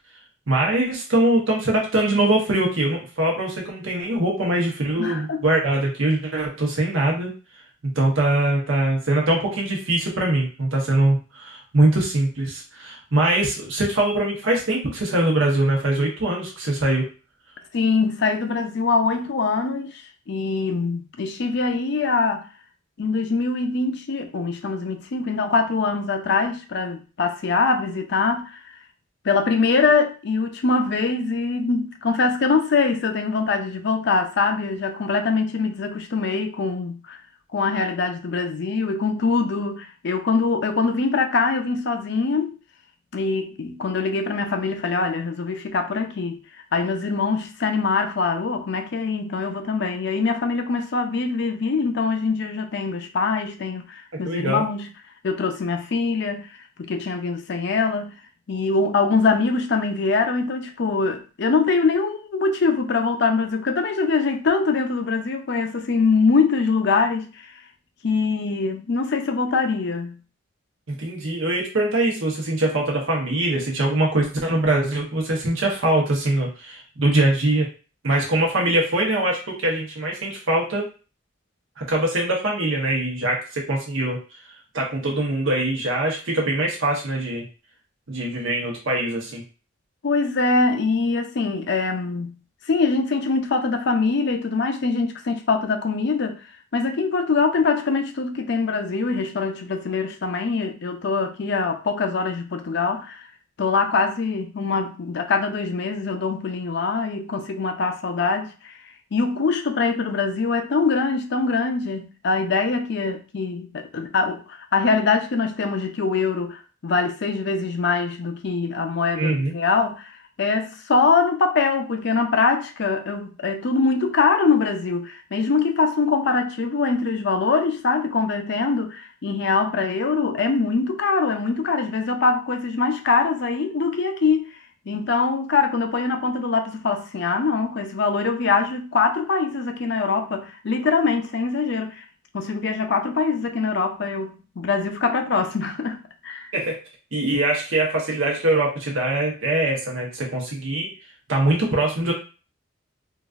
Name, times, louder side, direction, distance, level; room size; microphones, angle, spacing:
voice 1, 0.5-7.3 7.8-17.1 54.2-54.6 70.9-77.7 78.0-80.9 81.8-84.2 84.7-87.5 88.1-89.4 119.2-119.5 146.5-146.8 147.1-150.9 151.3-152.1, right 1 dB, 85° right, 1.0 m, -22 dB
voice 2, 5.0-5.4 17.7-20.0 20.3-22.5 23.0-28.6 29.2-37.2 37.5-42.5 43.1-46.4 46.7-54.9 55.2-56.5 56.8-58.1 58.5-67.5 68.0-70.2 90.0-92.3 92.7-96.4 96.7-103.2 103.6-108.7 109.1-120.1 120.4-134.5 134.9-142.0 142.3-146.5, left 4 dB, 60° left, 0.5 m, -23 dB
3.8 x 2.5 x 2.4 m
head